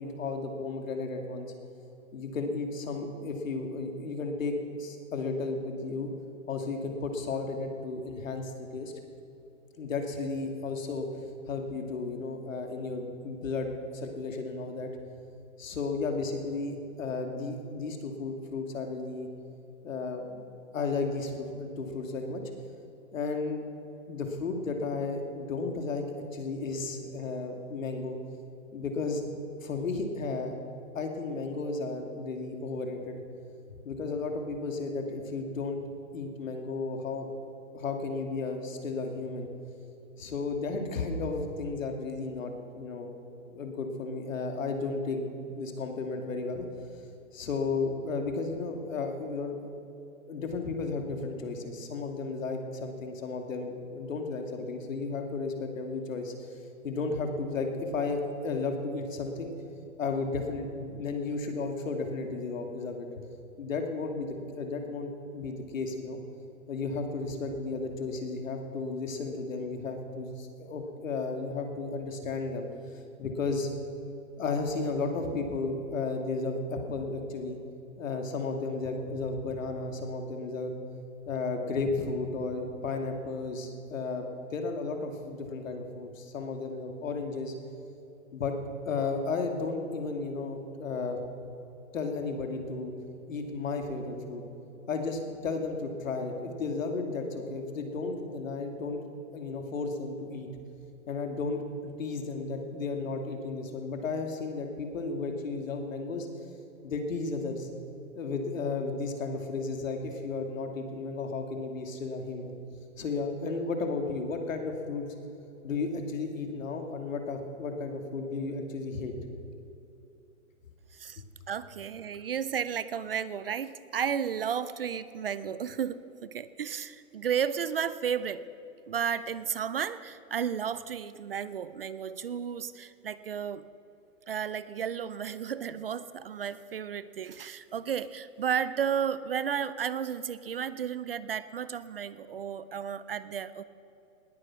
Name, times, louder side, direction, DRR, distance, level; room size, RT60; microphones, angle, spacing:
voice 1, 0.0-1.5 2.1-4.5 4.8-6.1 6.5-8.9 9.8-11.1 11.5-14.9 15.6-19.3 19.8-20.4 20.7-22.4 23.1-23.6 24.1-28.2 28.7-29.2 29.6-30.5 30.9-33.2 33.7-35.8 36.1-37.3 37.7-39.5 40.2-43.1 43.5-46.7 47.3-49.6 50.3-56.3 56.8-59.5 60.0-63.2 63.6-66.2 66.7-72.7 73.2-73.7 74.4-77.6 78.0-80.7 81.3-87.5 88.3-88.5 88.8-91.2 91.9-92.9 93.3-94.4 94.9-99.0 99.3-100.5 101.1-106.3 106.8-107.7 108.1-112.5 113.0-115.1 115.6-119.1, left 3 dB, 70° left, 4 dB, 2.6 m, -33 dB
voice 2, 120.9-128.4 128.9-133.6 134.3-143.6, right 8 dB, 45° right, 15 dB, 0.4 m, -33 dB
19.0 x 10.0 x 6.2 m, 2.8 s
hypercardioid pair, 160°, 41 cm